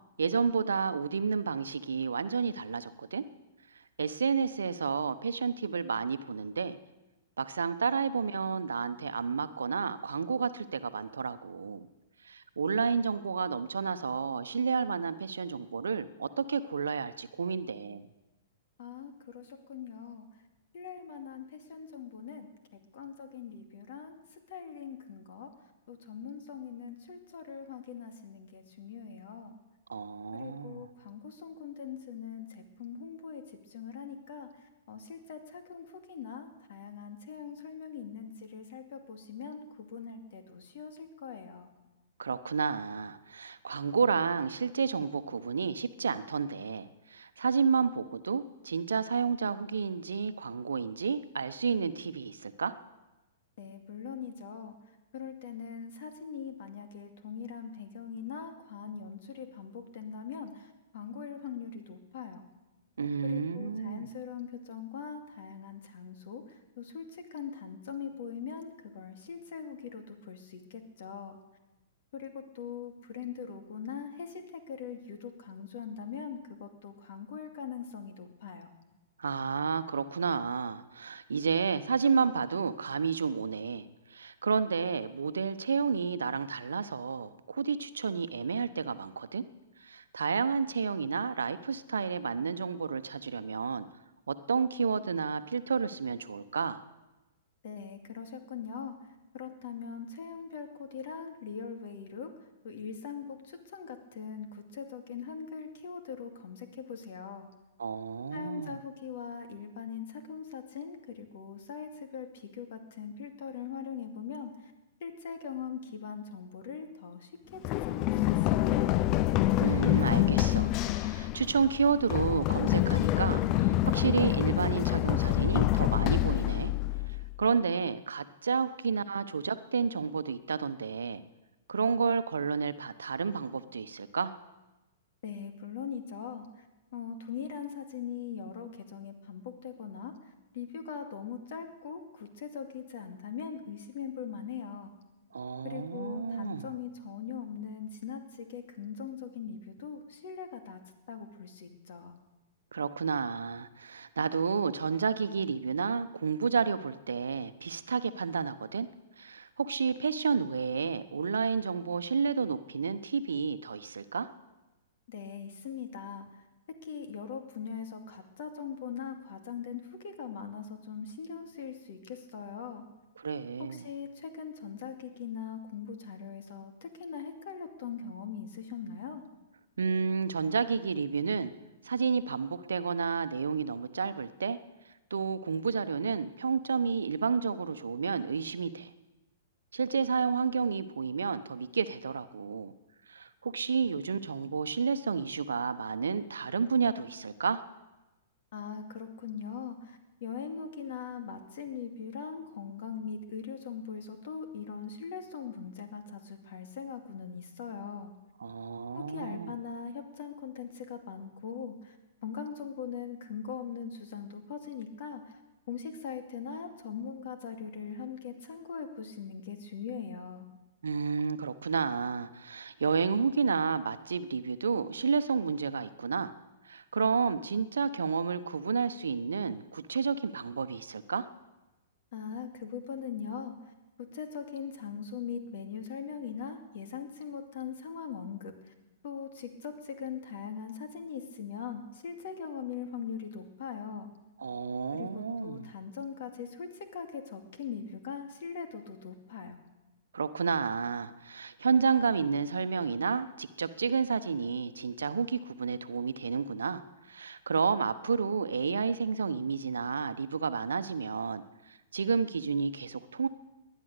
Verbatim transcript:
예전보다 옷 입는 방식이 완전히 달라졌거든? 에스엔에스에서 패션 팁을 많이 보는데 막상 따라해보면 나한테 안 맞거나 광고 같을 때가 많더라고. 온라인 정보가 넘쳐나서 신뢰할 만한 패션 정보를 어떻게 골라야 할지 고민돼. 아, 그러셨군요. 신뢰할 만한 패션 정보는 객관적인 리뷰랑 스타일링 근거, 또 전문성 있는 출처를 확인하시는 게 중요해요. 그리고 어, 광고성 콘텐츠는 제품 홍보에 집중을 하니까 어, 실제 착용 후기나 다양한 체형 설명이 있는지를 살펴보시면 구분할 때도 쉬워질 거예요. 그렇구나. 광고랑 실제 정보 구분이 쉽지 않던데 사진만 보고도 진짜 사용자 후기인지 광고인지 알 수 있는 팁이 있을까? 네, 물론이죠. 그럴 때는 사진이 만약에 동일한 배경이나 과한 연출이 반복된다면 광고일 확률이 높아요. 그리고 음. 자연스러운 표정과 다양한 장소, 또 솔직한 단점이 보이면 그걸 실제 후기로도 볼 수 있겠죠. 그리고 또 브랜드 로고나 해시태그를 유독 강조한다면 그것도 광고일 가능성이 높아요. 아, 그렇구나. 이제 사진만 봐도 감이 좀 오네. 그런데 모델 체형이 나랑 달라서 코디 추천이 애매할 때가 많거든? 다양한 체형이나 라이프 스타일에 맞는 정보를 찾으려면 어떤 키워드나 필터를 쓰면 좋을까? 네, 그러셨군요. 그렇다면 체형별 코디랑 리얼 웨이룩, 또 일상복 추천 같은 구체적인 한글 키워드로 검색해 보세요. 사용자 어, 후기와 일반인 착용 사진, 그리고 사이즈별 비교 같은 필터를 활용해 보면 실제 경험 기반 정보를 더 쉽게 찾아볼 수 있어요. 음, 알겠어. 추천 키워드로 검색하니까 확실히 일반인 착용 사진이 더 많이 보이네. 그런데 가짜 후기나 조작된 정보도 있다던데 그런 걸 걸러낼 바- 다른 방법도 있을까? 네, 물론이죠. 어, 동일한 사진이 여러 계정에 반복되거나 리뷰가 너무 짧고 구체적이지 않다면 의심해 볼 만해요. 그리고 어, 단점이 전혀 없는 지나치게 긍정적인 리뷰도 신뢰가 낮다고 볼 수 있죠. 그렇구나. 나도 전자기기 리뷰나 공부 자료 볼 때 비슷하게 판단하거든. 혹시 패션 외에 온라인 정보 신뢰도 높이는 팁이 더 있을까? 네, 있습니다. 특히 여러 분야에서 가짜 정보나 과장된 후기가 많아서 좀 신경 쓰일 수 있겠어요. 그래. 혹시 최근 전자기기나 공부 자료에서 특히나 헷갈렸던 경험이 있으셨나요? 음, 전자기기 리뷰는 사진이 반복되거나 내용이 너무 짧을 때, 또 공부 자료는 평점이 일방적으로 좋으면 의심이 돼. 실제 사용 환경이 보이면 더 믿게 되더라고. 혹시 요즘 정보 신뢰성 이슈가 많은 다른 분야도 있을까? 아, 그렇군요. 여행 후기나 맛집 리뷰랑 건강 및 의료 정보에서도 이런 신뢰성 문제가 자주 발생하고는 있어요. 후기 어, 알바나 협찬 콘텐츠가 많고 건강 정보는 근거 없는 주장도 퍼지니까 공식 사이트나 전문가 자료를 함께 참고해 보시는 게 중요해요. 음, 그렇구나. 여행 후기나 맛집 리뷰도 신뢰성 문제가 있구나. 그럼 진짜 경험을 구분할 수 있는 구체적인 방법이 있을까? 아, 그 부분은요. 구체적인 장소 및 메뉴 설명이나 예상치 못한 상황 언급, 또 직접 찍은 다양한 사진이 있으면 실제 경험일 확률이 높아요. 그리고 또 어, 단점까지 솔직하게 적힌 리뷰가 신뢰도도 높아요. 그렇구나. 현장감 있는 설명이나 직접 찍은 사진이 진짜 후기 구분에 도움이 되는구나. 그럼 앞으로 에이아이 생성 이미지나 리뷰가 많아지면 지금 기준이 계속 통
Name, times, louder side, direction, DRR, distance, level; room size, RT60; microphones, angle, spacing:
voice 1, 0.2-3.2 4.0-6.8 7.4-11.9 12.2-18.1 29.9-30.9 42.2-52.7 63.0-64.1 79.2-89.4 89.8-93.9 94.3-96.8 107.8-108.8 119.6-126.7 127.4-131.2 131.7-134.3 145.3-146.7 152.7-158.9 159.2-164.3 173.2-173.9 179.8-181.5 181.8-184.6 185.1-188.9 189.7-192.7 193.1-197.6 208.4-209.5 220.8-226.3 226.6-231.3 244.4-245.7 250.1-256.8 257.1-261.4 261.9-263.3, right 5 dB, 75° right, 13 dB, 0.9 m, -31 dB
voice 2, 18.8-20.3 20.7-22.5 22.9-25.5 25.9-29.6 30.3-33.4 33.7-34.5 34.9-41.7 53.6-54.8 55.1-62.4 63.2-71.4 72.1-78.7 97.6-98.9 99.3-102.3 102.6-107.5 108.3-114.7 115.0-119.1 135.2-136.6 136.9-144.9 145.6-150.8 151.1-152.1 165.1-172.8 173.6-179.2 198.5-208.1 208.9-212.0 212.2-215.4 215.7-220.5 232.1-233.7 234.0-238.7 239.0-244.1 244.9-249.6, left 7 dB, 60° left, 6 dB, 2.4 m, -41 dB
Run, 117.6-127.4, left 15 dB, 35° left, 0.5 m, -27 dB
19.5 x 11.0 x 6.7 m, 1.0 s
figure-of-eight pair, 110°, 0 cm